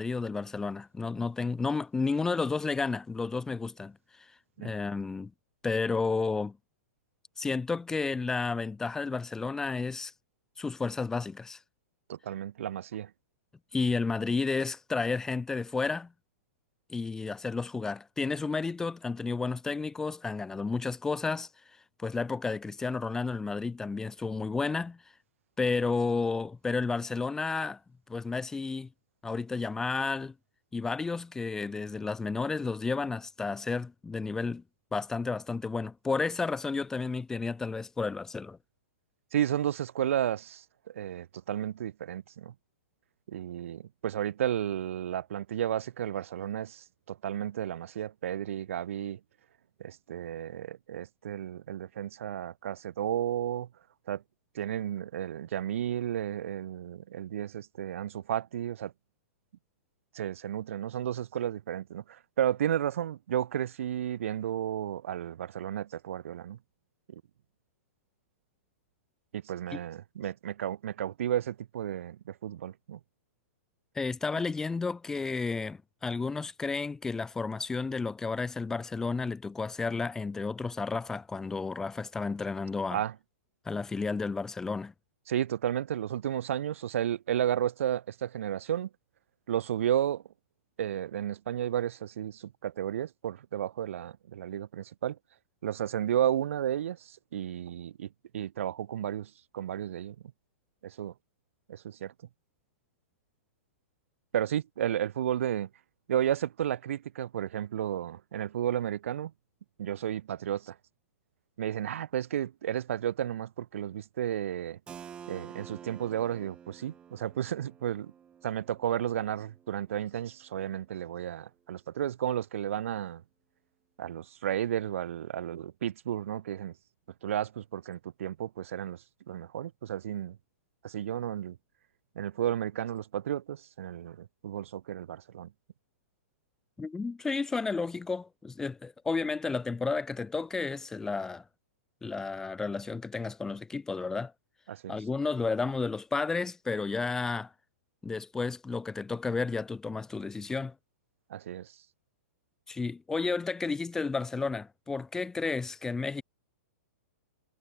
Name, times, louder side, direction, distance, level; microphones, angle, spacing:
voice 1, 0.0-3.9 4.2-4.3 4.6-5.3 5.6-6.6 7.4-10.1 10.6-11.6 13.7-16.1 16.9-21.5 22.0-25.0 25.6-27.8 28.1-28.9 29.2-30.3 30.7-34.6 34.9-38.6 69.7-69.8 73.9-83.0 83.7-84.9 136.8-141.4 142.0-144.3 144.9-147.5 148.0-150.7 152.7-156.2, left 4 dB, 5° left, 4.0 m, -32 dB
voice 2, 12.1-13.1 39.3-42.5 43.3-49.2 49.8-53.7 54.1-54.2 54.5-58.9 60.1-66.6 67.1-67.2 69.3-73.0 82.9-83.1 85.3-88.9 89.5-90.2 90.8-95.2 95.6-100.1 100.8-101.1 101.7-102.1 104.3-105.7 106.1-109.3 109.8-110.8 111.6-114.8 115.3-118.1 118.4-123.2 124.0-126.7 127.2-130.4 130.8-131.6 132.1-135.5 144.7-145.0 151.3-151.8, right 10 dB, 60° right, 6.6 m, -33 dB
Keyboard (musical), 114.9-120.4, right 8 dB, 10° right, 6.4 m, -50 dB
hypercardioid pair, 170°, 8 cm